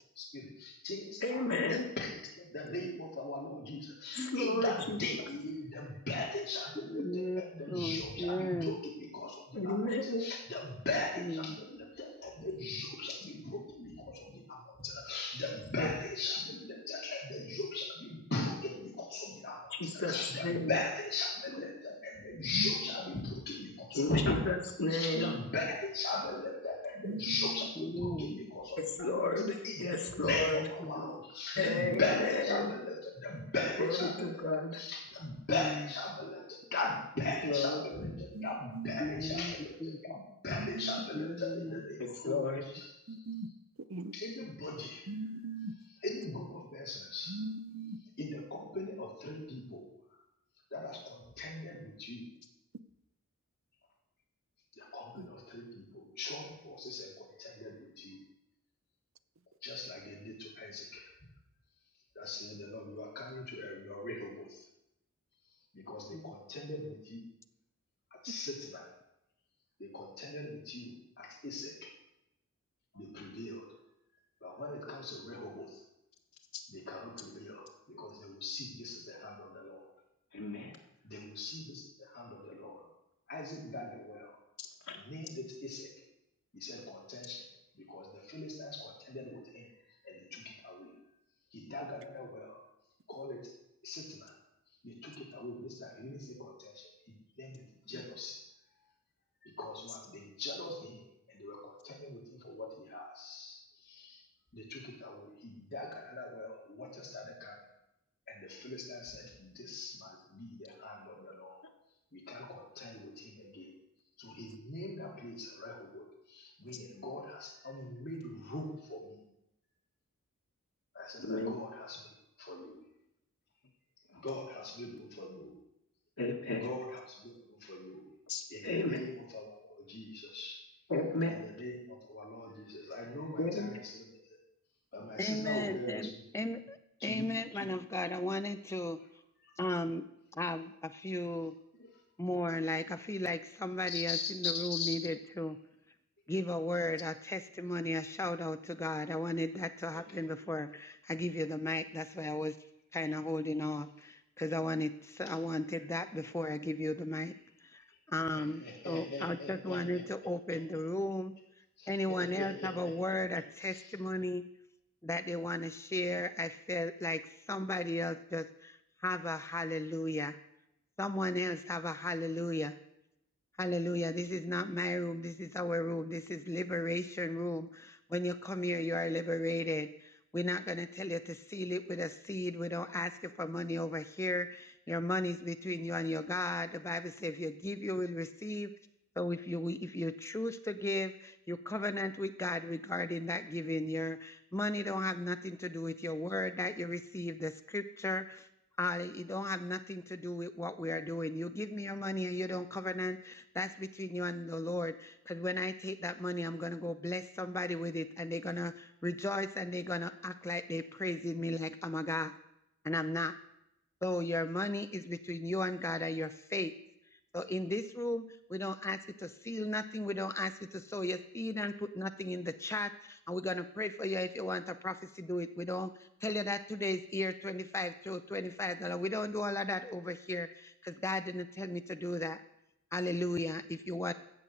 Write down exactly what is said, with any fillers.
Spirit. Things are Amen. perfect in the name of our Lord Jesus. Yes, In Lord that Jesus. day, the burden shall be lifted Yes, and the Lord. yoke shall be Yes. broken because of the anointing. Amen. The burden shall be lifted and the yoke shall be broken because of the anointing. The burden shall be lifted and the yoke shall be broken because of the anointing. Jesus' The name. burden shall be lifted and the yoke shall be broken because of In the Jesus' anointing. The name. burden shall be lifted and the yoke shall be broken because of the Yes, Lord. anointing. In the Yes, name of Lord. our Lord, the burden shall Amen. be lifted. The burden Glory shall be to lifted. God. The burden Mm. shall be lifted. That Yes, burden shall Lord. be lifted. That burden shall be lifted. That burden shall be lifted in the name of Yes, our Lord Lord. Jesus. Anybody, any group of persons in the company of three people that has contended with you, the company of three people joined forces and contended with you, just like they did to Isaac. That said, the Lord, you are coming to a, your Rehoboth because they contended with you at Sitna. They contended with you at Isaac. They prevailed. But when it comes to Rehoboth, they cannot prevail because they will see this is the hand of the Lord. Amen. They will see this is the hand of the Lord. Isaac dug a well and named it Isaac. He said contention because the Philistines contended with him and they took it away. He dug another well, called it Sitna. They took it away. This time he didn't say contention. He named it jealousy. Because what? They jealoused him and they were contending with him for what he has. They took it away. He dug another well, water started coming. And the Philistines said, this must be the hand of the Lord. We can't contend with him again. So he named that place Rehoboth, meaning God has made room for me. I said that God has made room for you. God has made room for you. Amen. God has made room for you. In the Amen. name of our Lord Jesus. Amen. In the name of our Lord Jesus. I know my time is limited, but my sister will be able to. Amen. Amen, man of God. I wanted to um have a few more. Like I feel like somebody else in the room needed to give a word, a testimony, a shout out to God. I wanted that to happen before I give you the mic. That's why I was kind of holding off because I wanted I wanted that before I give you the mic. Um, so I just wanted to open the room. Anyone else have a word, a testimony that they want to share? I felt like somebody else just have a hallelujah. Someone else have a hallelujah. Hallelujah. This is not my room. This is our room. This is liberation room. When you come here, you are liberated. We're not going to tell you to seal it with a seed. We don't ask you for money over here. Your money is between you and your God. The Bible says if you give, you will receive. So if you if you choose to give, you covenant with God regarding that giving. Your money don't have nothing to do with your word that you receive, the scripture. Uh, it don't have nothing to do with what we are doing. You give me your money and you don't covenant, that's between you and the Lord. Because when I take that money, I'm going to go bless somebody with it and they're going to rejoice and they're going to act like they're praising me like I'm a God. And I'm not. So your money is between you and God and your faith. So in this room, we don't ask you to seal nothing. We don't ask you to sow your seed and put nothing in the chat. And we're going to pray for you. If you want a prophecy, do it. We don't tell you that today's year twenty-five to twenty-five dollars. We don't do all of that over here because God didn't tell me to do that. Hallelujah. If you want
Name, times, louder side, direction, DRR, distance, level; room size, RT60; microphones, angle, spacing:
voice 1, 0.0-28.9 29.4-34.4 34.7-43.3 44.1-45.1 46.0-47.4 48.2-49.9 50.7-52.3 54.7-58.2 59.6-61.1 62.2-64.7 65.7-67.2 68.1-68.9 69.8-71.9 72.9-73.7 74.4-75.8 76.7-79.9 81.0-82.8 83.3-84.4 84.9-85.9 86.5-89.7 90.0-91.0 91.5-92.6 93.1-93.5 93.8-94.4 94.8-98.5 99.4-104.3 104.5-107.7 108.3-111.6 112.1-113.7 114.2-119.2 120.9-122.1 122.4-122.8 124.1-125.5 126.5-128.1 128.5-130.7 131.3-134.1 134.9-136.2 137.0-137.3 139.4-139.5 149.9-150.2 158.3-160.0 160.5-160.6 161.8-162.9 163.6-163.9, left 2 dB, 45° left, -3 dB, 3.6 m, -40 dB
voice 2, 1.2-1.8 4.1-5.0 9.5-10.2 15.8-15.9 19.8-20.1 20.4-20.8 23.9-25.3 29.0-30.6 31.6-32.7 33.8-34.8 37.4-37.8 42.2-42.7 80.3-80.8 84.9-85.0 121.2-121.6 124.1-124.2 126.2-126.7 128.3-129.0 130.9-131.5 133.4-133.7 143.9-144.9, left 3 dB, 90° left, -1 dB, 1.7 m, -33 dB
voice 3, 4.2-4.5 6.8-7.4 7.7-8.8 11.2-11.6 27.8-28.3 30.8-30.9 39.0-39.5 39.8-40.0 41.1-41.8 42.2-42.5 66.1-66.3 135.2-139.0 139.6-140.1 140.3-141.6 142.2-145.6 146.3-152.6 152.9-157.3 157.7-161.4 161.9-164.5 165.0-170.4 171.0-172.7 173.6-188.7 189.2-198.5 198.8-212.3 212.8-213.3 214.0-216.7 217.3-232.4 232.9-234.1, left 1 dB, 10° left, 10 dB, 0.6 m, -36 dB
voice 4, 27.0-27.5 29.4-29.5 31.7-32.0 34.2-34.3 38.3-38.9 40.6-41.0 43.1-43.5 43.9-44.1 45.1-45.7 47.3-48.0 55.2-55.3, right 3 dB, 60° right, 13 dB, 0.7 m, -40 dB
15.0 x 5.7 x 8.2 m, 0.83 s
head